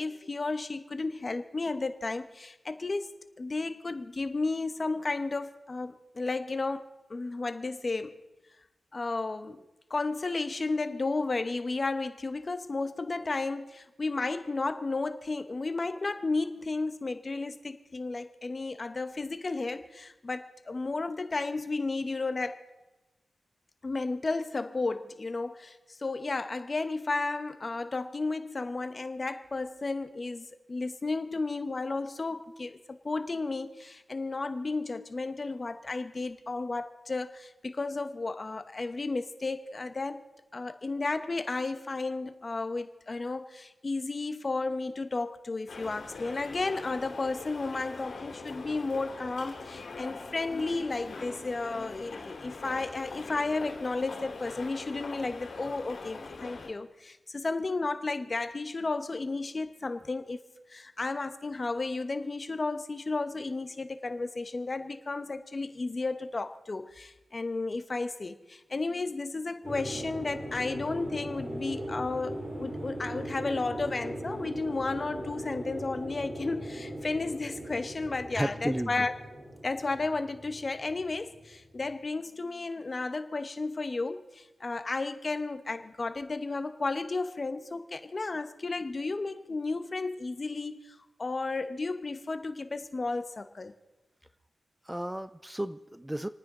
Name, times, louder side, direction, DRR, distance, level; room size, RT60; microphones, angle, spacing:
voice 1, 0.0-3.1 3.4-6.8 7.1-8.1 8.9-22.6 23.8-40.2 40.5-60.4 60.7-79.2 79.6-93.7, left 3 dB, 40° left, 9 dB, 1.1 m, -33 dB
sound 1, 45.7-56.7, left 4 dB, 80° left, 2.8 m, -43 dB
sound 2, 69.6-81.9, right 1 dB, 65° right, 5.6 m, -39 dB
voice 2, 78.4-78.9 94.9-96.3, right 1 dB, 10° right, 13 dB, 0.4 m, -33 dB
28.5 x 9.6 x 3.9 m, 1.0 s
cardioid pair, 75°, 0 cm